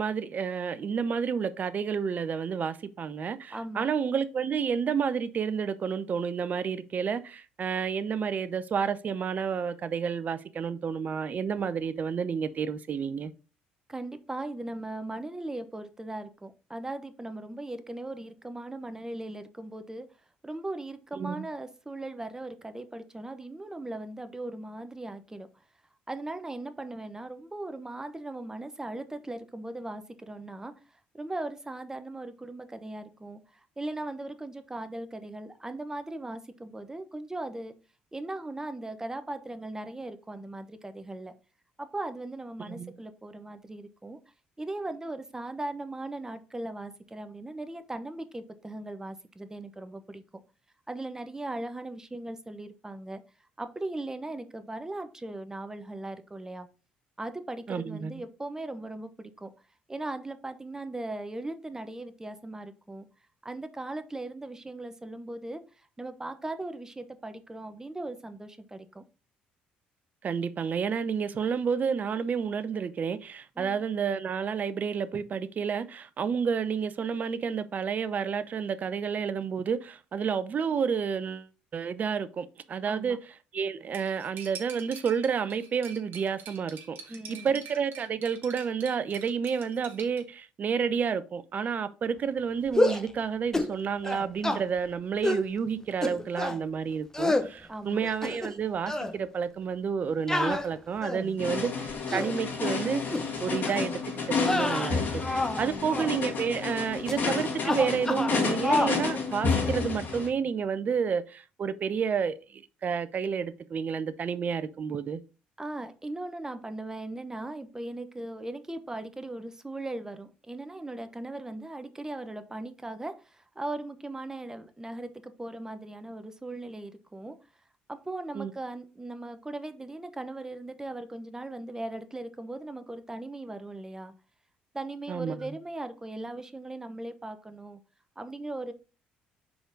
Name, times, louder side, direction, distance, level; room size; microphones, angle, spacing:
voice 1, 0.0-13.3 21.2-21.5 42.6-42.9 57.7-58.1 70.2-83.2 83.5-87.0 87.3-101.7 102.1-115.2 128.3-128.5 135.1-135.5, right 6 dB, 45° right, 0.7 m, -30 dB
voice 2, 3.5-3.9 13.9-20.1 20.4-25.5 26.1-30.7 31.1-37.7 38.1-41.3 41.8-44.2 44.6-50.4 50.9-53.2 53.6-56.7 57.2-59.5 59.9-63.1 63.4-69.0 73.6-73.8 82.9-83.2 87.1-87.6 97.7-98.0 101.4-101.6 105.6-105.9 115.6-127.4 127.9-134.1 134.7-137.8 138.2-138.7, right 2 dB, 15° right, 0.9 m, -38 dB
Cutlery silverware, 83.9-90.2, right 7 dB, 65° right, 1.7 m, -46 dB
sound 1, 92.7-93.1 93.5-93.7 94.0-94.6 95.2-95.5 96.0-96.6 97.1-97.5 98.0-98.6 98.9-99.1 100.3-101.3 101.9-102.3 103.1-103.3 103.6-103.9 104.4-105.6 105.9-106.1 107.1-107.3 107.6-108.4 108.6-109.0, left 2 dB, 15° left, 0.8 m, -28 dB
sound 2, 101.4-110.3, left 5 dB, 55° left, 1.9 m, -30 dB
4.9 x 3.9 x 5.2 m
supercardioid pair, 70°, 4 cm